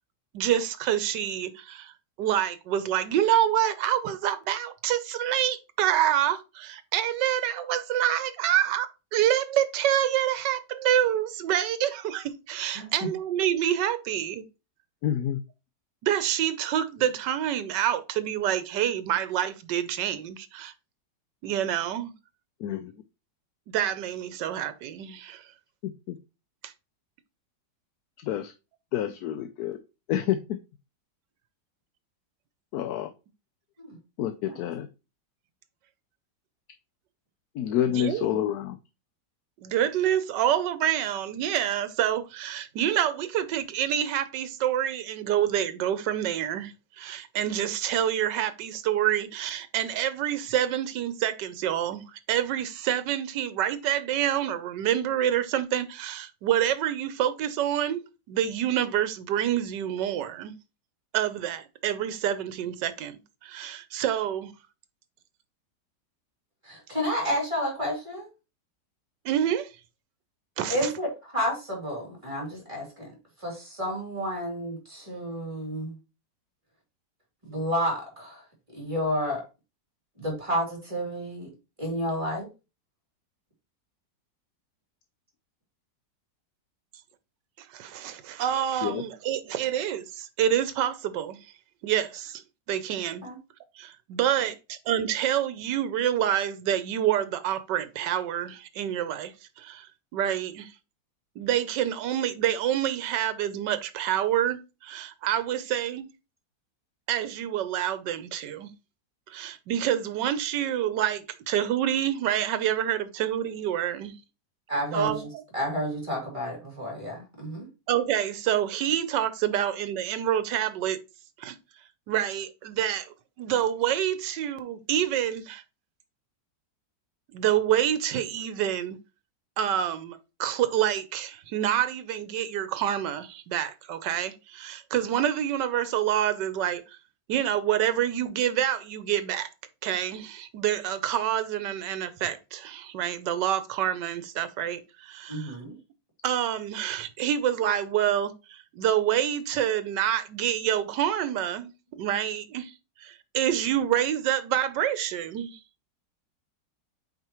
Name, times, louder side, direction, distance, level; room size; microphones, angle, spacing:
voice 1, 0.3-1.9 2.2-14.4 16.0-20.7 21.4-22.1 23.7-25.5 26.6-26.7 37.9-38.4 39.6-60.5 61.1-64.5 69.2-69.7 70.6-70.9 87.7-91.4 91.8-92.4 92.7-93.2 93.8-99.9 100.1-100.7 101.4-106.1 107.1-108.7 109.3-114.1 114.9-115.2 117.9-121.0 121.4-121.6 122.1-125.6 127.3-129.0 129.6-136.8 137.3-139.5 139.8-145.6 146.2-152.7 153.0-155.6, right 11 dB, 80° right, 1.4 m, -27 dB
voice 2, 12.7-13.1 33.8-34.0 34.5-34.6 66.6-68.3 70.7-73.1 73.4-76.0 77.5-78.4 78.7-79.4 80.2-81.5 81.8-82.5 93.2-93.4 114.7-117.7 145.3-145.8, equal, 15° right, 3.0 m, -31 dB
voice 3, 15.0-15.4 22.6-22.9 26.1-26.2 28.2-28.5 28.9-29.8 30.1-30.4 32.7-33.1 34.2-34.9 37.5-38.8 88.8-89.0, left 11 dB, 70° left, 1.0 m, -28 dB
7.7 x 4.8 x 3.0 m
omnidirectional pair, 1.9 m